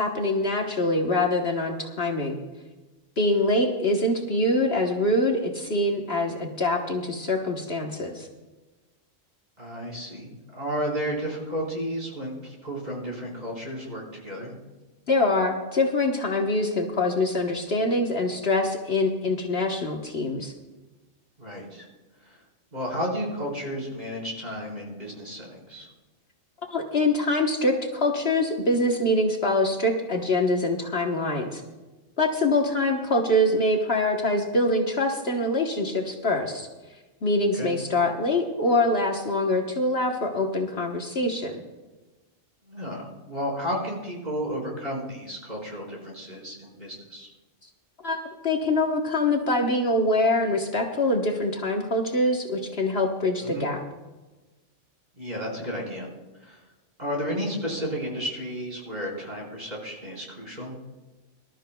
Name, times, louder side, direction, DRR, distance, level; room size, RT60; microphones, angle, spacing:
voice 1, 0.0-2.4 3.2-8.3 15.1-20.5 26.7-31.6 32.2-36.7 37.2-41.6 48.0-48.2 48.4-53.8, left 1 dB, 55° left, 2 dB, 1.4 m, -24 dB
voice 2, 9.6-14.5 21.4-21.8 22.3-22.4 22.7-25.9 37.5-37.7 42.7-47.3 53.4-53.7 55.2-56.1 56.4-56.6 57.0-60.7, equal, 35° right, -4 dB, 4.6 m, -32 dB
24.5 x 13.0 x 2.3 m, 1.2 s
omnidirectional pair, 1.3 m